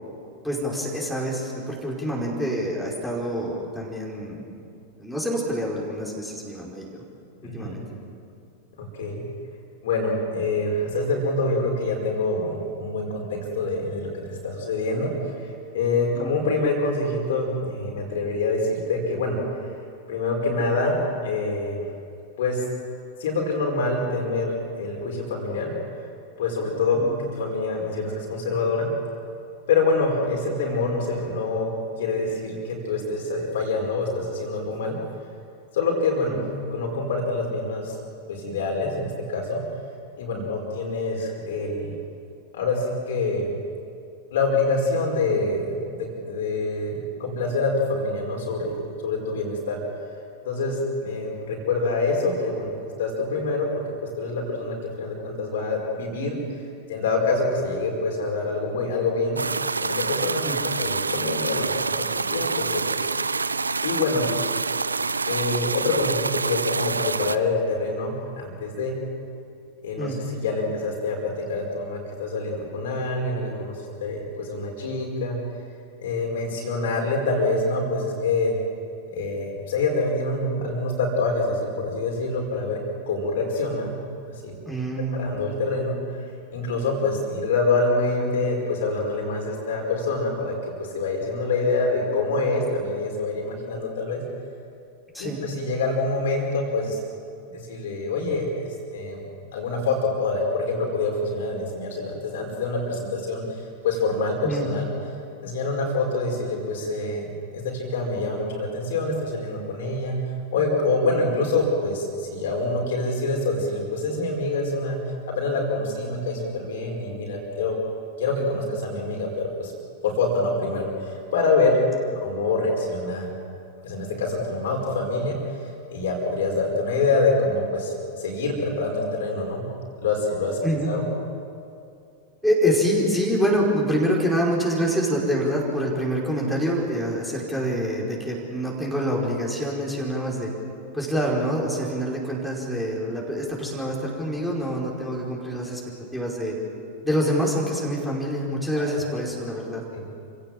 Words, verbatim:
Pues no sé, ¿sabes? Porque últimamente ha estado también nos hemos peleado algunas veces mi mamá y yo, Ujú. últimamente. Okey. Bueno, eh, hasta este punto yo creo que ya tengo un buen contexto de de lo que te está sucediendo. Eh, como un primer consejito, eh, me atrevería a decirte que, bueno, primero que nada, eh, pues, siento que es normal tener el juicio familiar, pues, sobre todo porque tu familia mencionas que es conservadora, pero bueno, ese temor no se no quiere decir que tú estés, eh, fallando o estás haciendo algo mal, solo que, bueno, no comparten las mismas, pues, ideales en este caso, y bueno, no tienes el ahora sí que la obligación de de de complacer a tu familia, ¿no? Sobre sobre tu bienestar. Entonces, eh, recuerda eso, que bueno, estás tú primero, porque, pues, tú eres la persona que al final de cuentas va a vivir, si en dado caso que se llegue, pues, a dar algo bue algo bien con esta persona, pues, seguir con ella, ¿no? Al mismo tiempo, etcétera. Y bueno, eh, otro consejito que es como preparar el terreno antes de, eh, no sé si Mm. ya le empezaste a platicar a tu mamá que estás saliendo con alguien, que conociste, pues, a una chica, eh, mencionarle tal vez, ¿no? Pues, es que, eh, pues, ella también tiene un algunos tatuajes, así por así decirlo, para ver cómo reacciona, así preparando el Mm. terreno. Incluso, pues, ir gradualmente, pues, hablándole más a esta persona para que, pues, se vaya haciendo la idea de cómo es, también ella se vaya imaginando tal vez. Y, pues, si Sí. llega algún momento, pues, decirle: "Oye, este", alguna foto, por por ejemplo, podría funcionar en enseñársela antes antes de una presentación, pues, formal, personal, Mm. enseñarle una foto y decirle: "Pues, eh, esta chica me llama mucho la atención, estoy saliendo con ella", o o bueno, incluso, pues, si aún no quieres decir eso, decirle: "Pues, es mi amiga, es una apenas la conocí, me cae superbién y mira, quiero quiero que conozcas a mi amiga, pero, pues, por foto, ¿no?, primero", para ver cómo reacciona, pues, en este caso, tu mamá o tu familia, y ya podrías darte una idea de cómo, pues, seguir preparando el terreno, ¿no? ¿Lo has lo has pensado? Ujú. Eh eh, sí, sí, bueno, primero que nada, muchas gracias, la de verdad, por el primer comentario, eh, acerca de de que no tengo la obligación, mencionabas de pues claro, ¿no? Si al final de cuentas, eh, la esta persona va a estar conmigo, no no tengo que cumplir las expectativas de de los demás, aunque sea mi familia. Muchas gracias por eso, la verdad. Sí.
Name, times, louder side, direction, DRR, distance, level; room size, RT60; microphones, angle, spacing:
voice 1, 0.4-4.4 5.0-7.0 7.5-7.8 16.1-16.4 26.9-27.1 36.3-36.5 60.4-60.6 66.0-66.1 70.0-70.2 84.6-85.4 95.1-95.4 104.4-104.7 130.6-130.9 132.4-140.5 140.9-145.8 146.1-146.5 147.0-149.8, equal, ahead, -3 dB, 5.0 m, -26 dB
voice 2, 7.4-7.8 8.8-9.3 9.8-15.1 15.4-19.4 20.1-21.0 21.2-21.8 22.4-22.6 23.2-25.7 26.4-28.9 29.7-31.7 32.0-35.0 35.7-36.4 36.7-38.0 38.3-39.6 40.2-41.9 42.5-43.5 44.3-49.8 50.4-52.7 53.0-53.7 54.2-56.4 56.9-59.4 59.8-60.4 60.8-61.7 62.1-62.8 63.8-64.2 65.3-69.0 69.8-75.4 76.0-78.6 79.1-84.0 84.3-84.6 85.1-86.0 86.5-94.2 95.2-97.0 97.5-103.4 103.8-104.9 105.4-110.2 110.5-115.0 115.3-117.8 118.2-119.7 120.0-121.8 122.1-123.3 123.8-125.4 125.9-129.7 130.0-131.1 148.7-149.0 149.9-150.0, left 3 dB, 60° left, 1 dB, 5.0 m, -26 dB
sound 1, 59.4-67.4, right 4 dB, 80° right, 0.5 m, -27 dB
29.0 x 17.0 x 7.6 m, 2.5 s
figure-of-eight pair, 90°, 0 cm